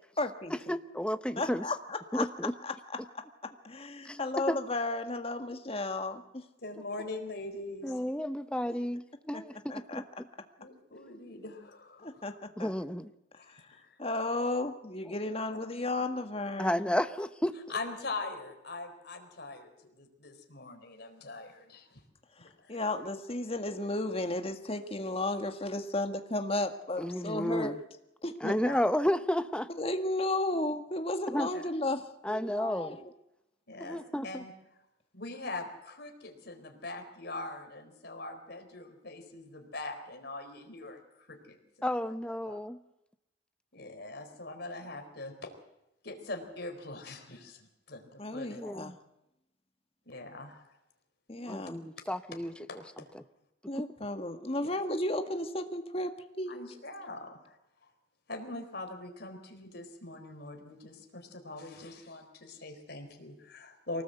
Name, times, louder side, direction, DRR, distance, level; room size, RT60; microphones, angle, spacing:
voice 1, 0.2-0.5 1.4-2.2 2.6-3.0 3.6-6.4 9.3-9.4 9.7-10.0 12.0-12.7 13.5-13.6 14.0-16.8 22.4-27.7 28.2-28.6 29.8-33.1 48.2-48.9 51.3-51.8 53.7-56.8, left 2 dB, 30° left, 6 dB, 1.7 m, -34 dB
voice 2, 0.7-1.6 2.1-2.5 4.0-4.2 4.5-4.6 7.8-10.0 12.6-13.1 16.6-17.5 27.0-27.7 28.4-29.7 31.3-31.5 32.2-33.0 33.8-34.4 41.8-42.8 48.6-48.9 51.5-52.5, equal, 5° left, 10 dB, 0.8 m, -32 dB
voice 3, 6.6-8.0 10.6-12.4 13.4-13.9 15.7-15.8 17.7-22.0 22.4-22.5 28.5-28.8 31.5-31.7 33.7-34.5 35.1-41.6 42.4-42.6 43.7-45.5 46.0-48.6 50.1-50.7 52.7-53.1 54.6-54.8 56.5-57.6 58.3-64.0, left 2 dB, 55° left, 4 dB, 4.3 m, -42 dB
24.5 x 18.5 x 8.0 m, 0.88 s
head